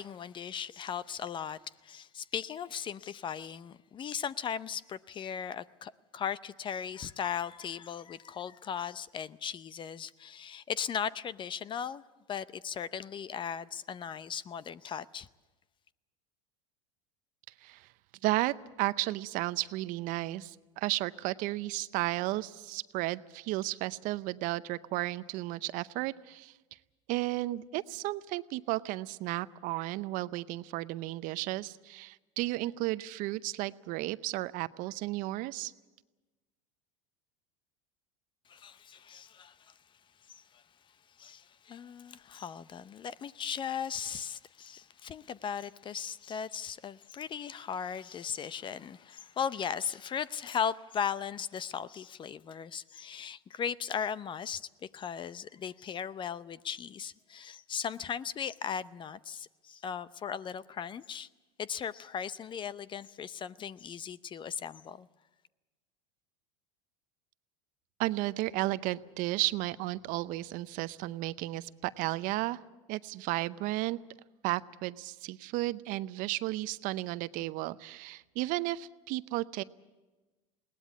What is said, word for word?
one dish helps a lot. Speaking of simplifying, we sometimes prepare a ca- charcuterie style table with cold cuts and cheeses. It's not traditional, but it certainly adds a nice modern touch. That actually sounds really nice. A charcuterie style spread feels festive without requiring too much effort, and it's something people can snack on while waiting for the main dishes. Do you include fruits like grapes or apples in yours? Uh, hold on. Let me just think about it because that's a pretty hard decision. Well, yes, fruits help balance the salty flavors. Grapes are a must because they pair well with cheese. Sometimes we add nuts uh, for a little crunch. It's surprisingly elegant for something easy to assemble. Another elegant dish my aunt always insists on making is paella. It's vibrant, packed with seafood, and visually stunning on the table. Even if people take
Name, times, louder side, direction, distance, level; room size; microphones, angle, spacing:
voice 1, 0.0-12.0 12.3-15.3 38.5-39.7 40.3-40.6 41.2-54.7 54.9-61.3 61.6-65.1, left 8 dB, 30° left, 0.6 m, -37 dB
voice 2, 18.2-26.5 27.1-35.7 68.0-72.6 72.9-74.0 74.4-79.6, right 18 dB, 55° right, 0.7 m, -33 dB
21.0 x 18.5 x 8.5 m
hypercardioid pair, 100°, 17 cm